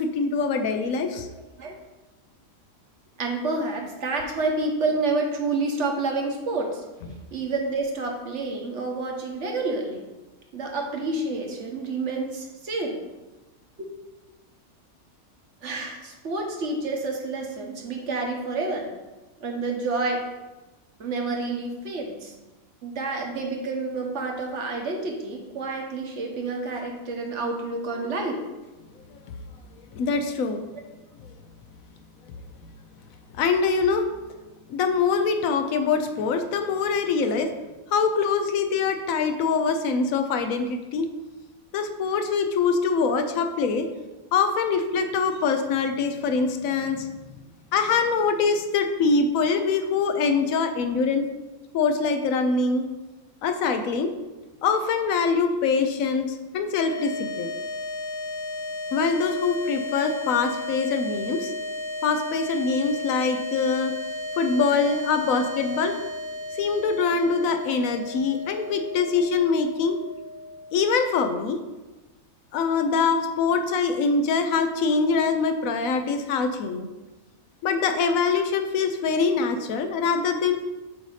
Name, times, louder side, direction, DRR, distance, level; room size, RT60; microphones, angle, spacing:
voice 1, 0.0-1.3 29.1-29.2 29.9-30.6 33.4-34.1 34.7-37.5 37.9-41.1 41.7-43.9 44.3-47.1 47.7-51.2 51.7-52.9 53.4-54.1 54.6-57.5 58.9-61.5 62.0-63.9 64.4-66.0 66.5-70.0 70.7-71.6 72.5-76.9 77.6-80.6, left 5 dB, 75° left, 7 dB, 1.0 m, -24 dB
voice 2, 1.3-1.7 3.2-6.8 7.3-10.0 10.5-13.0 13.8-13.9 15.6-18.9 19.4-20.2 21.0-22.3 22.8-28.5, right 3 dB, 60° right, 2 dB, 1.1 m, -29 dB
sound 1, 56.8-71.2, left 2 dB, 75° right, 1.4 m, -34 dB
8.1 x 2.7 x 4.8 m, 1.1 s
omnidirectional pair, 1.5 m